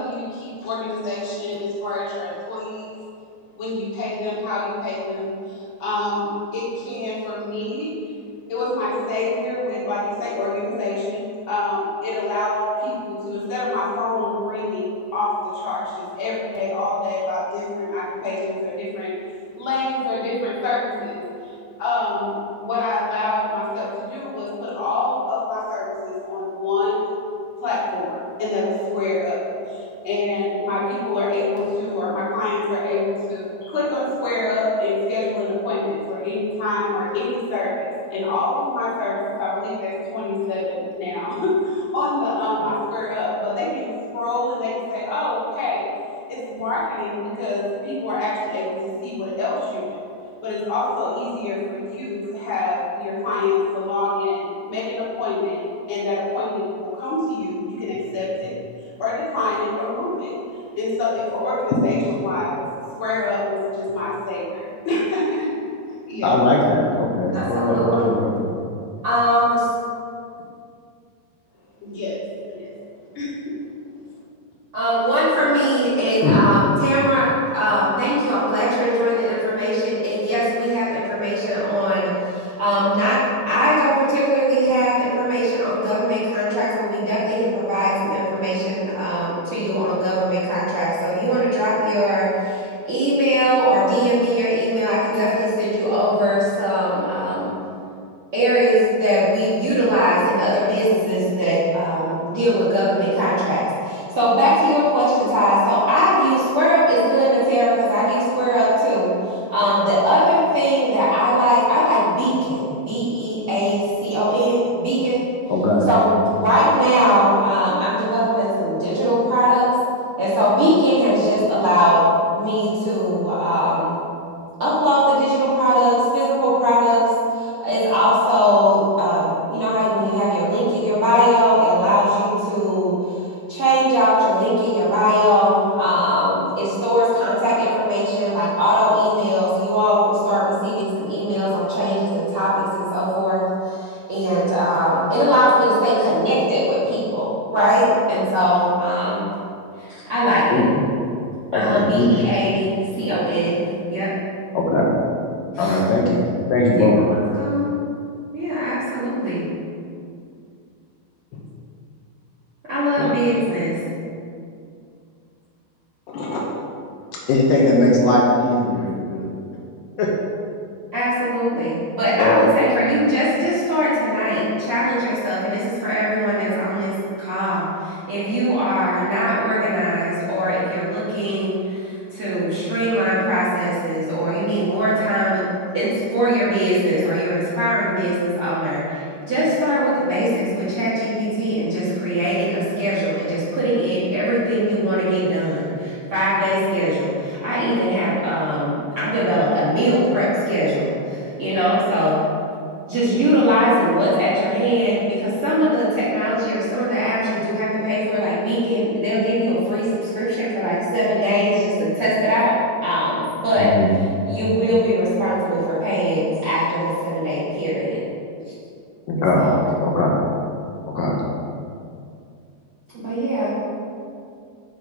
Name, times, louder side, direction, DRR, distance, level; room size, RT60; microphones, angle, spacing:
voice 1, 0.0-3.0 3.6-7.9 8.5-19.1 19.6-22.3 22.6-27.1 27.6-45.9 46.3-50.1 50.4-55.6 55.9-62.6 63.0-65.5 66.1-66.4 71.8-72.2 72.5-72.7 73.1-73.5, left 2 dB, 40° left, -9 dB, 2.2 m, -25 dB
voice 2, 66.2-68.4 76.2-76.4 115.5-115.9 150.5-150.9 151.5-152.3 154.5-154.9 155.6-156.2 156.5-157.0 161.3-161.4 163.0-163.2 166.1-166.5 167.1-169.3 170.0-170.1 172.2-172.5 213.5-213.9 219.1-219.5 219.8-220.1 220.9-221.2, left 2 dB, 90° left, -2 dB, 1.9 m, -19 dB
voice 3, 67.3-68.0 69.0-69.6 74.7-83.2 83.4-97.5 98.3-115.2 115.9-119.7 120.2-122.0 122.3-124.0 124.6-127.0 127.3-149.3 149.8-150.6 151.5-154.1 155.5-155.8 156.7-157.8 158.3-159.5 162.7-163.8 170.9-185.5 185.7-202.2 202.9-212.5 212.8-213.7 214.2-218.0 219.3-219.6 222.9-223.5, equal, 65° right, -10 dB, 1.3 m, -20 dB
8.0 x 5.1 x 5.2 m, 2.4 s
omnidirectional pair, 5.1 m